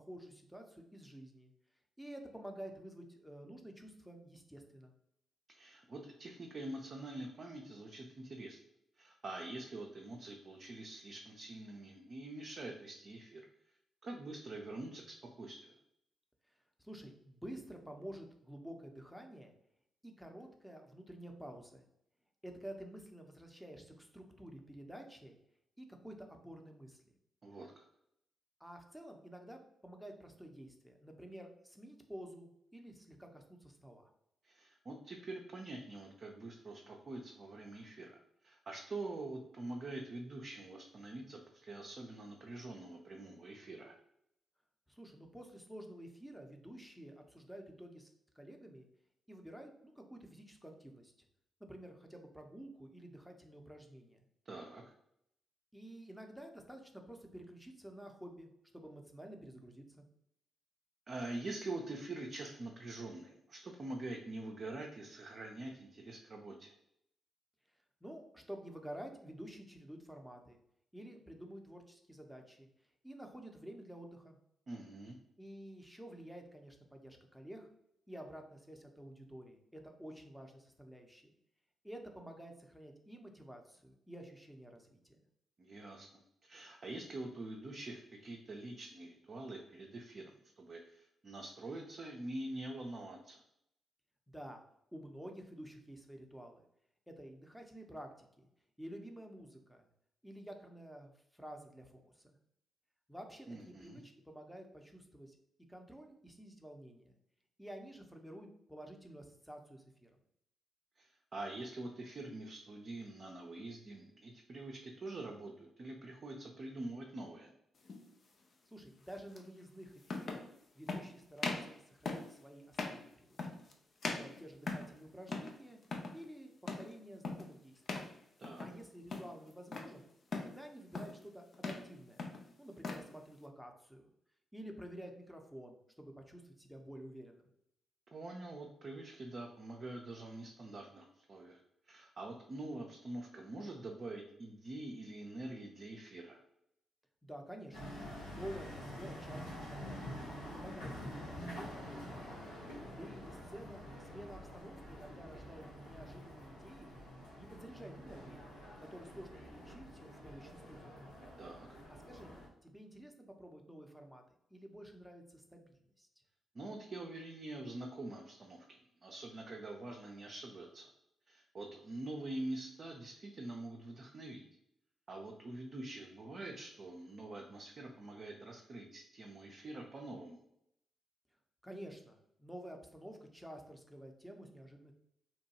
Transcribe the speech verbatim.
похожую ситуацию из жизни. И это помогает вызвать э, нужное чувство естественно. Вот техника эмоциональной памяти звучит интересно. А если вот эмоции получились слишком сильными и мешают вести эфир, как быстро вернуться к спокойствию? Слушай, быстро поможет глубокое дыхание и короткая внутренняя пауза. Это когда ты мысленно возвращаешься к структуре передачи и какой-то опорной мысли. Вот как. А в целом иногда помогает простое действие. Например, сменить позу или слегка коснуться стола. Вот теперь понятнее, вот как быстро успокоиться во время эфира. А что вот помогает ведущим восстановиться после особенно напряженного прямого эфира? Слушай, ну после сложного эфира ведущие обсуждают итоги с коллегами и выбирают ну, какую-то физическую активность. Например, хотя бы прогулку или дыхательные упражнения. Так. И иногда достаточно просто переключиться на хобби, чтобы эмоционально перезагрузиться. А если вот эфиры часто напряженные, что помогает не выгорать и сохранять интерес к работе? Ну, чтобы не выгорать, ведущие чередуют форматы или придумывают творческие задачи и находят время для отдыха. Мгм. И еще влияет, конечно, поддержка коллег и обратная связь от аудитории. Это очень важная составляющая. И это помогает сохранять и мотивацию, и ощущение развития. Ясно. А есть ли вот у ведущих какие-то личные ритуалы перед эфиром, чтобы настроиться и не волноваться? Да, у многих ведущих есть свои ритуалы. Это и дыхательные практики, и любимая музыка, или якорная фраза для фокуса. Вообще такие Мгм. привычки помогают почувствовать и контроль, и снизить волнение. И они же формируют положительную ассоциацию с эфиром. А если вот эфир не в студии, а на выезде, эти привычки тоже работают или приходится придумывать новые? Слушай, даже на выездных эфирах ведущие стараются сохранить свои основные привычки. Это те же дыхательные упражнения или повторение знакомых действий. А Так. если ритуал невозможен, тогда они выбирают что-то адаптивное. Ну, например, осматривают локацию или проверяют микрофон, чтобы почувствовать себя более уверенным. Понял, вот привычки, да, помогают даже в нестандартных условиях. А вот новая обстановка может добавить идей или энергии для эфира? Да, конечно. Новая атмосфера часто помогает создать новые выйти сцена, смена обстановки иногда рождает неожиданные идеи и подзаряжает энергией, которую сложно включить в следующей студии. Так. А скажи, тебе интересно попробовать новые форматы или больше нравится стабильность? Ну вот я увереннее в знакомой обстановке, особенно когда важно не ошибаться. Вот новые места действительно могут вдохновить. А вот у ведущих бывает, что новая атмосфера помогает раскрыть тему эфира по-новому. Конечно, новая обстановка часто раскрывает тему с неожиданных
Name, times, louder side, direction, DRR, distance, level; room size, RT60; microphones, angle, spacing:
voice 1, 0.0-1.5 2.0-4.9 16.8-19.5 20.0-21.8 22.4-25.4 25.8-27.0 28.6-34.1 44.9-48.9 49.3-51.1 51.7-54.2 55.7-60.0 68.0-70.6 70.9-72.7 73.0-74.4 75.4-77.7 78.1-81.3 81.8-85.0 94.3-94.6 94.9-96.6 97.1-98.3 98.8-99.9 100.2-102.3 103.1-105.4 105.7-107.2 107.6-110.1 118.7-120.5 120.7-123.4 124.0-125.8 126.1-127.8 128.6-130.1 130.4-132.2 132.6-134.1 134.5-137.5 147.2-147.8 148.3-150.0 150.5-152.2 152.9-156.9 157.4-158.4 158.8-160.9 162.1-162.3 162.6-164.2 164.5-166.1 181.6-184.9, right 1 dB, ahead, 3 dB, 0.7 m, -51 dB
voice 2, 5.5-8.6 9.0-13.4 14.0-15.8 27.4-27.9 34.4-43.9 54.5-54.8 61.1-66.7 74.7-75.2 85.6-93.4 103.5-104.0 111.0-117.5 128.4-128.7 138.1-146.4 161.4-161.7 166.5-170.9 171.3-174.4 175.1-180.4, right 2 dB, 50° right, 1 dB, 0.4 m, -45 dB
sound 1, 117.8-118.0 119.4-119.5 120.0-120.5 120.9-121.1 121.4-121.7 122.1-122.3 122.7-123.0 123.4-123.7 124.0-125.0 125.3-125.6 125.8-126.2 126.7-126.9 127.2-127.5 127.9-128.1 128.4-128.8 129.1-129.9 130.3-130.6 130.9-131.2 131.5-131.9 132.2-133.1, left 3 dB, 55° left, 0.5 m, -40 dB
sound 2, 147.7-162.5, equal, 90° left, 1.0 m, -48 dB
2.9 x 2.2 x 2.8 m, 0.76 s
hypercardioid pair, 40°, 0 cm